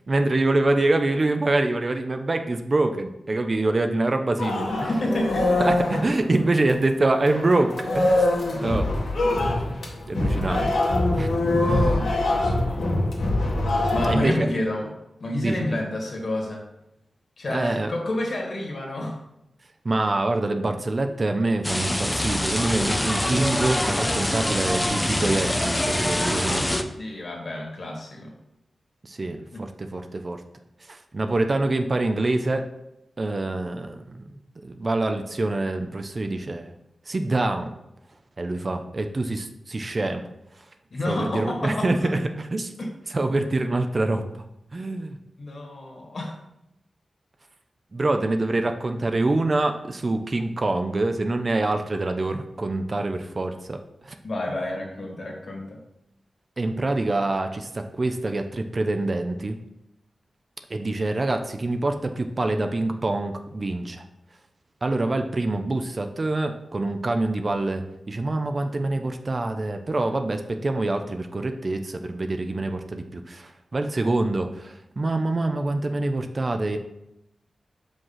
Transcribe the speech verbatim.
Mentre gli voleva dire, capì? Lui magari voleva dire, my back is broken, e capì? Gli voleva dire una roba simile. Invece gli ha detto, I'm broke. No. È allucinante. Ma io mi chiedo, ma chi se ne inventa queste cose? Cioè, eh. come ci arrivano? Ma guarda, le barzellette a me fanno impazzire. Secondo me il King ha raccontato le Sì, vabbè, è un classico. Sì, forte, forte, forte. Napoletano che impara inglese, eh, va alla lezione, il professore dice sit down, e lui fa, e tu si, si scemo. Stavo, no. per dire... Stavo per dire un'altra roba. No. Bro, te ne dovrei raccontare una su King Kong, se non ne hai altre te la devo raccontare per forza. Vai, vai, racconta, racconta. E in pratica ci sta questa che ha tre pretendenti e dice, ragazzi, chi mi porta più palle da ping pong vince. Allora va il primo, bussa tch, con un camion di palle, dice, mamma quante me ne portate, però vabbè, aspettiamo gli altri per correttezza, per vedere chi me ne porta di più. Va il secondo, mamma, mamma quante me ne portate,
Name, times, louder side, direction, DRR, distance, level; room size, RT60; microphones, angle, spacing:
voice 1, 0.1-4.9 5.6-8.2 8.6-9.1 10.1-10.7 11.2-11.3 14.1-14.5 15.4-15.8 17.5-17.9 19.8-26.8 29.0-30.4 30.9-32.7 33.2-34.4 34.6-36.7 37.1-37.7 38.4-40.3 41.1-42.2 42.5-42.7 43.1-44.4 44.7-45.2 47.9-53.8 54.1-54.2 56.6-59.6 60.7-64.0 64.8-76.8, right 2 dB, 35° right, 6 dB, 0.6 m, -25 dB
sound 1, 4.4-7.0 7.3-14.2, left 2 dB, 90° left, 1.8 m, -24 dB
voice 2, 4.7-5.5 11.6-12.8 13.9-14.9 15.2-16.6 17.4-19.2 27.0-28.3 29.5-29.6 40.9-42.1 42.8-42.9 45.4-46.3 54.2-55.8, left 1 dB, 50° left, 0 dB, 2.0 m, -29 dB
sound 2, 21.6-26.8, left 1 dB, 10° left, 0.5 m, -25 dB
6.4 x 5.2 x 5.6 m, 0.85 s
wide cardioid pair, 140°, 0 cm